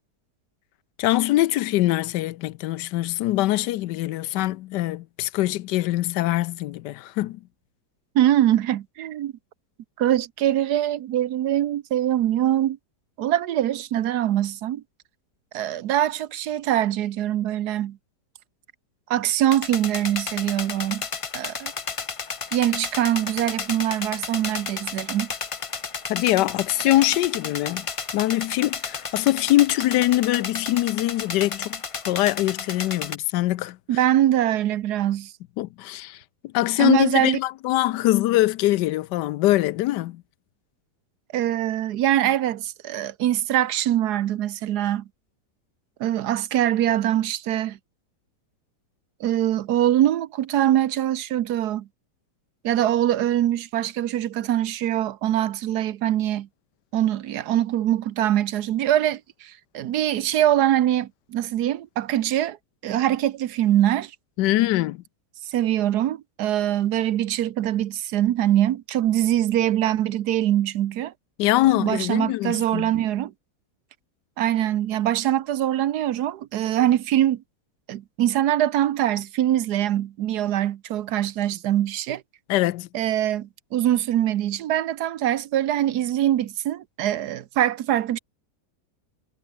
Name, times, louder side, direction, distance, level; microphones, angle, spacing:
voice 1, 1.0-7.4 26.1-27.9 28.1-33.8 35.6-40.2 64.4-65.0 71.4-72.9 82.5-82.9, left 16 dB, 85° left, 1.2 m, -23 dB
voice 2, 8.1-9.3 10.0-12.8 13.2-14.8 15.5-18.0 19.1-21.1 21.3-21.7 22.5-25.3 33.9-35.3 36.8-37.4 41.3-45.0 46.0-47.8 49.2-51.9 52.6-56.5 56.9-62.6 62.8-64.1 65.5-71.1 71.7-73.3 74.4-77.4 77.9-82.2 82.9-88.2, right 12 dB, 70° right, 1.3 m, -23 dB
sound 1, 19.5-33.2, left 5 dB, 40° left, 0.5 m, -33 dB
omnidirectional pair, 1.8 m